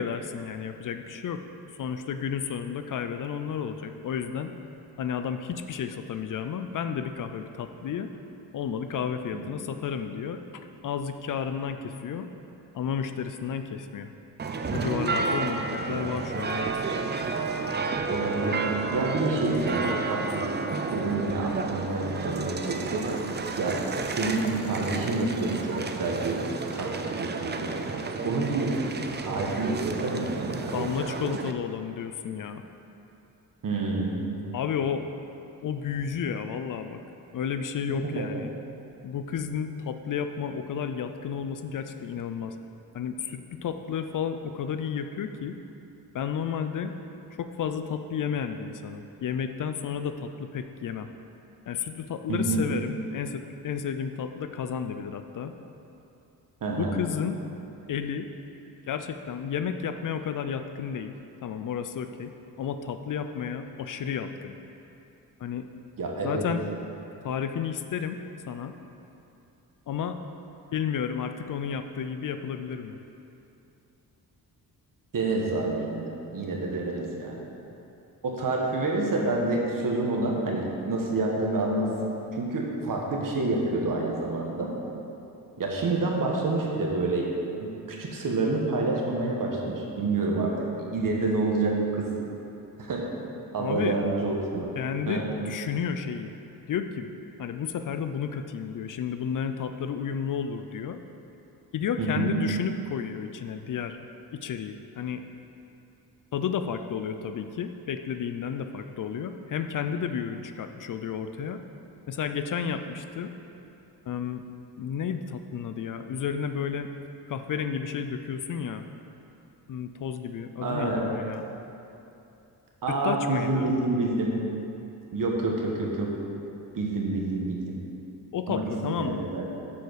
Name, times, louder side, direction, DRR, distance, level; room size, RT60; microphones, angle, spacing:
voice 1, 0.0-1.4 1.8-4.5 5.0-8.1 8.5-12.3 12.7-14.1 14.7-16.8 30.7-32.6 34.5-35.0 35.6-37.0 37.3-38.5 39.0-42.6 42.9-45.6 46.1-46.9 47.4-51.1 51.7-55.5 56.8-57.4 57.9-58.3 58.9-61.2 61.4-62.3 62.6-64.6 65.4-65.7 66.2-66.6 67.2-68.2 68.5-68.8 69.9-70.2 70.7-73.0 93.6-94.0 94.8-96.3 96.7-97.1 97.4-101.0 101.7-104.0 104.3-105.2 106.3-111.6 112.1-113.3 114.1-114.4 114.8-116.9 117.3-118.9 119.7-121.4 122.9-123.7 128.3-129.3, left 7 dB, 55° left, 8 dB, 0.5 m, -32 dB
sound 1, 14.4-31.5, right 4 dB, 30° right, 0.5 m, -31 dB
voice 2, 15.8-16.1 18.1-18.6 18.9-20.4 20.9-23.1 23.6-23.8 24.1-26.4 26.7-27.7 28.2-28.7 29.2-30.8 33.6-34.3 37.9-38.3 52.3-52.6 56.6-56.9 66.0-66.5 75.1-77.4 78.2-81.9 82.3-84.7 85.6-87.3 87.6-90.7 90.9-92.1 92.8-93.0 93.5-94.7 95.1-95.2 102.0-102.3 120.6-121.1 122.8-124.3 125.1-126.1 126.7-127.8 128.5-129.7, right 2 dB, 55° right, -1 dB, 1.4 m, -28 dB
7.0 x 4.9 x 6.3 m, 2.9 s
cardioid pair, 95°, 38 cm